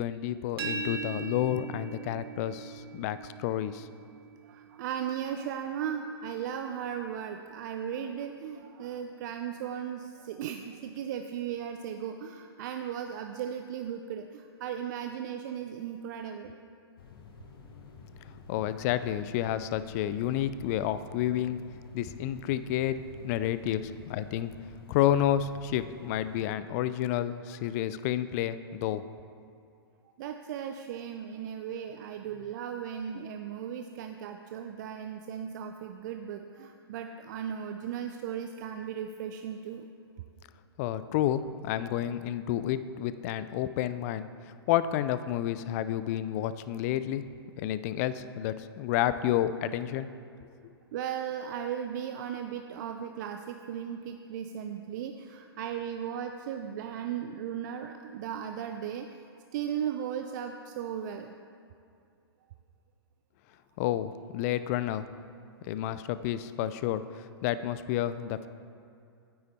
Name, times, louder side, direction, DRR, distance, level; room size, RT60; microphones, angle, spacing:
voice 1, 0.0-3.9 18.5-21.6 21.9-23.0 23.2-24.5 24.9-29.0 40.8-47.2 47.6-50.1 50.6-50.7 63.8-65.0 65.7-68.5, left 11 dB, 40° left, 13 dB, 0.4 m, -30 dB
sound 1, 0.6-6.3, right 5 dB, 60° right, 0.9 m, -41 dB
voice 2, 4.4-16.5 30.2-39.9 50.9-59.1 59.5-61.4, right 8 dB, 45° right, 6 dB, 0.4 m, -36 dB
sound 2, 17.0-26.4, left 5 dB, 60° left, 1.4 m, -50 dB
9.3 x 8.3 x 4.3 m, 2.5 s
hypercardioid pair, 115°, 13 cm